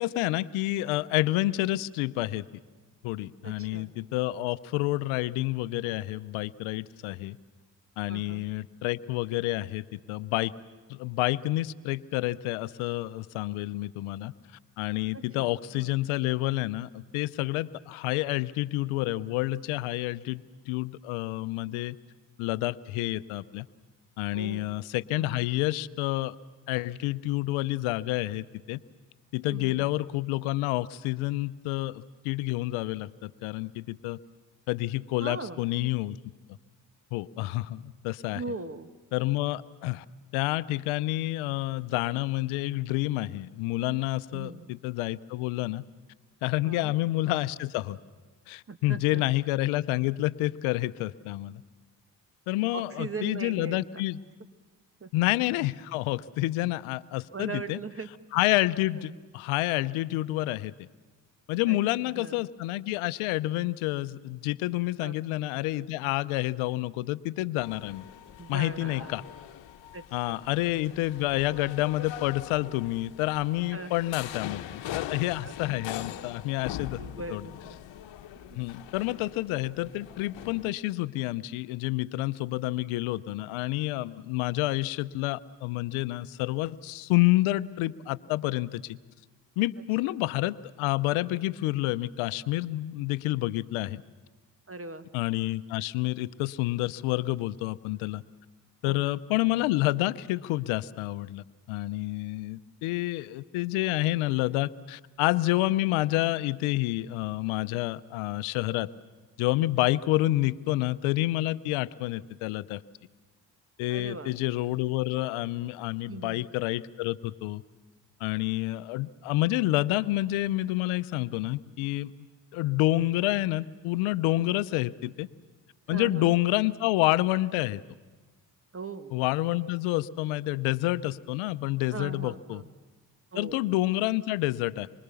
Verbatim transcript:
कसं आहे ना, की अ, एडव्हेंचरस ट्रिप आहे ती थोडी आणि अच्छा. तिथं ऑफ रोड रायडिंग वगैरे आहे, बाईक राईड्स आहे हां, हां. आणि ट्रेक वगैरे आहे तिथं. बाईक बाईकनीच ट्रेक करायचं आहे असं सांगेल मी तुम्हाला आणि तिथं अच्छा. ऑक्सिजनचा लेव्हल आहे ना, ते सगळ्यात हाय अल्टिट्यूडवर आहे. वर्ल्डच्या हाय अल्टिट्यूड अ, मध्ये लडाख हे येतं आपल्या आणि अ, ओह! सेकंड हायेस्ट अ, अल्टिट्यूडवाली जागा आहे तिथे. तिथं हं, हं. गेल्यावर खूप लोकांना ऑक्सिजनचं किट घेऊन जावे लागतात. कारण की तिथं कधीही कोलॅप्स हां. कोणीही होऊ शकतं. हो, तसं आहे. हो. तर मग त्या ठिकाणी अ, जाणं म्हणजे एक ड्रीम आहे. मुलांना असं हं. तिथं जायचं बोललं ना, कारण की हां. आम्ही मुलं अशीच आहोत. जे नाही करायला सांगितलं तेच करायचं असतं आम्हाला. तर मग अ, ऑक्सिजन ती जी नाहीये का? लडाखची नाही, नाही, नाही. ऑक्सिजन अ, असतं मला तिथे. वाटलं. हाय अल्टिट्यूड हाय अल्टिट्यूडवर आहे ते. म्हणजे मुलांना अच्छा. कसं असतं ना, की असे एडव्हेंचर्स जिथे तुम्ही हां. सांगितलं ना, "अरे, इथे आग आहे, जाऊ नको." तर तिथेच जाणार आम्ही. माहिती नाही का? जाणार. हां, अच्छा. "अरे, इथे ग या गड्ड्यामध्ये पडसाल तुम्ही." तर आम्ही हां. पडणार त्यामध्ये. तर हे असं आहे आमचं. आम्ही असेच असतो थोडे. बरं. हं. तर मग तसंच आहे. तर ते ट्रिप पण तशीच होती आमची, जे मित्रांसोबत आम्ही गेलो होतो ना आणि अ, माझ्या आयुष्यातला अ, म्हणजे ना सर्वात सुंदर ट्रिप आत्तापर्यंतची. मी पूर्ण अच्छा. भारत अ, बऱ्यापैकी फिरलोय. मी काश्मीर देखील बघितलं आहे. अरे वाह! आणि काश्मीर इतकं सुंदर स्वर्ग बोलतो आपण त्याला. तर अ, हो. पण मला लदाख हे खूप जास्त आवडलं आणि ते ते जे आहे ना लदाख, आज जेव्हा मी माझ्या इथेही अ, माझ्या अ, शहरात जेव्हा मी बाईकवरून निघतो ना, तरी मला ती आठवण येते त्या लदाखची. अरे ते ते वाह! जे रोडवर आम्ही आम्ही हं, हं. बाईक राईड करत होतो आणि अ, म्हणजे लदाख म्हणजे मी तुम्हाला एक सांगतो ना, की डोंगर आहे ना, पूर्ण डोंगरच आहेत तिथे. म्हणजे हां, हां. डोंगरांचा वाळवंट आहे तो. ओह! वाळवंट जो असतो माहिती आहे, डेझर्ट असतो ना, आपण हां, डेझर्ट हां, बघतो. हां. हो. तर तो डोंगरांचा डेझर्ट आहे.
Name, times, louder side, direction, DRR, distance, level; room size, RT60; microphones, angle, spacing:
voice 1, 0.0-2.5 3.0-7.4 8.0-10.5 10.9-14.3 14.8-22.0 22.4-23.7 24.2-26.4 26.7-28.8 29.3-34.2 34.7-36.2 37.1-38.4 39.1-40.0 40.3-45.8 46.4-48.0 48.5-51.6 52.5-54.2 55.1-57.8 58.3-60.7 61.5-68.0 68.5-69.2 70.1-77.0 77.3-77.5 78.5-89.0 89.6-94.0 95.1-98.2 98.8-108.9 109.4-112.8 113.8-117.6 118.2-122.1 122.5-125.3 125.9-127.8 129.1-132.6 133.4-134.9, left 18 dB, 80° left, 17 dB, 0.7 m, -29 dB
voice 2, 3.4-3.9 8.1-8.5 15.1-15.9 24.3-24.7 25.1-25.4 29.5-29.9 35.2-35.6 38.3-38.9 44.3-44.7 46.6-46.9 48.7-49.2 52.7-54.0 54.4-54.5 55.0-55.1 57.3-58.1 59.0-59.2 61.7-62.4 65.0-65.2 68.4-69.1 69.9-70.4 73.7-74.2 75.4-75.5 77.0-77.8 78.4-78.7 90.0-90.1 94.7-95.1 98.8-99.2 109.9-110.0 113.9-114.4 116.1-116.5 125.9-126.4 128.7-129.2 131.9-132.7 133.3-133.6, right 4 dB, 25° right, 10 dB, 1.9 m, -40 dB
sound 1, 67.6-80.7, left 11 dB, 65° left, 1.2 m, -42 dB
25.5 x 25.0 x 7.0 m, 1.3 s
hypercardioid pair, 45°, 49 cm